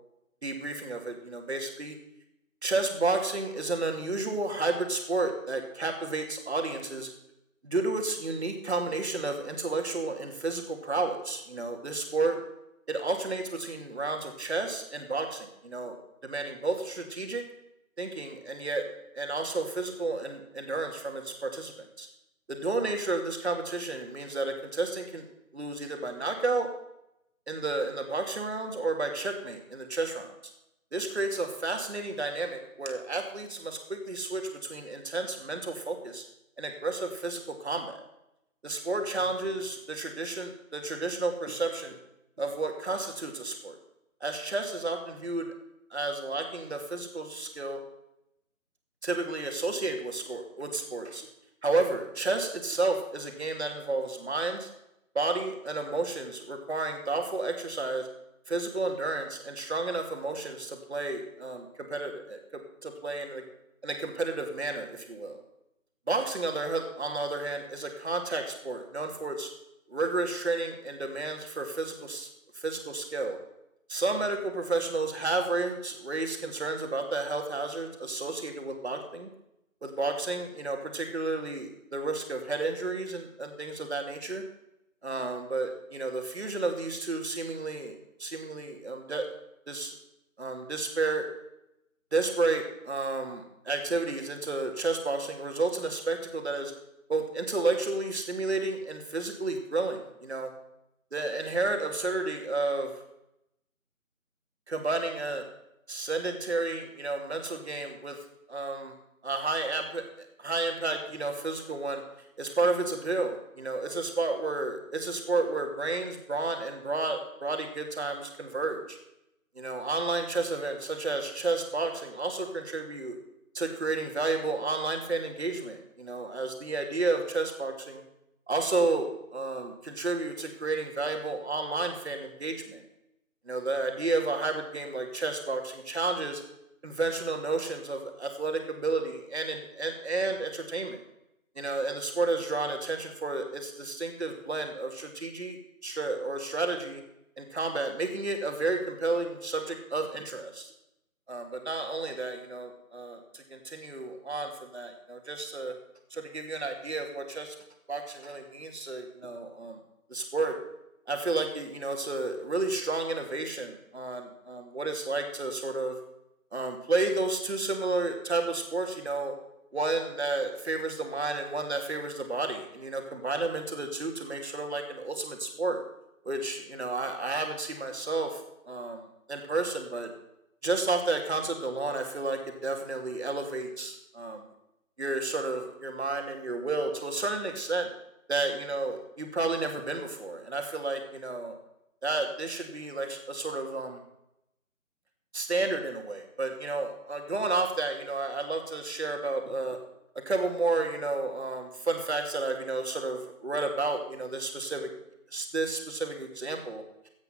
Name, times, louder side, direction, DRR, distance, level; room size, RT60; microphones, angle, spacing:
voice 1, 0.4-2.0 2.6-7.1 7.6-12.4 12.9-16.0 16.2-17.4 18.0-18.8 19.1-22.1 22.5-25.3 25.5-26.7 27.5-30.3 30.9-36.2 36.6-38.0 38.6-42.0 42.4-43.8 44.2-45.5 45.9-47.8 49.0-51.3 51.6-54.7 55.1-58.1 58.5-63.4 63.8-65.4 66.1-69.5 69.9-72.3 72.6-73.4 73.9-79.3 79.8-84.4 85.0-87.9 88.2-89.3 89.7-89.9 90.4-91.3 92.1-96.7 97.1-100.5 101.1-102.9 104.7-105.4 105.9-108.2 108.5-109.0 109.2-110.0 110.4-112.0 112.4-119.0 119.6-123.1 123.5-128.0 128.5-132.8 133.5-136.4 136.8-141.0 141.6-147.0 147.4-150.7 151.3-155.7 156.1-157.6 157.9-159.8 160.1-160.6 161.1-166.0 166.5-169.3 169.7-175.8 176.2-178.4 178.7-180.1 180.6-184.4 185.0-187.9 188.3-191.6 192.0-194.0 195.3-199.8 200.3-204.9 205.3-206.8, right 3 dB, 50° right, 4 dB, 2.7 m, -31 dB
16.0 x 9.5 x 5.8 m, 0.83 s
figure-of-eight pair, 165°, 42 cm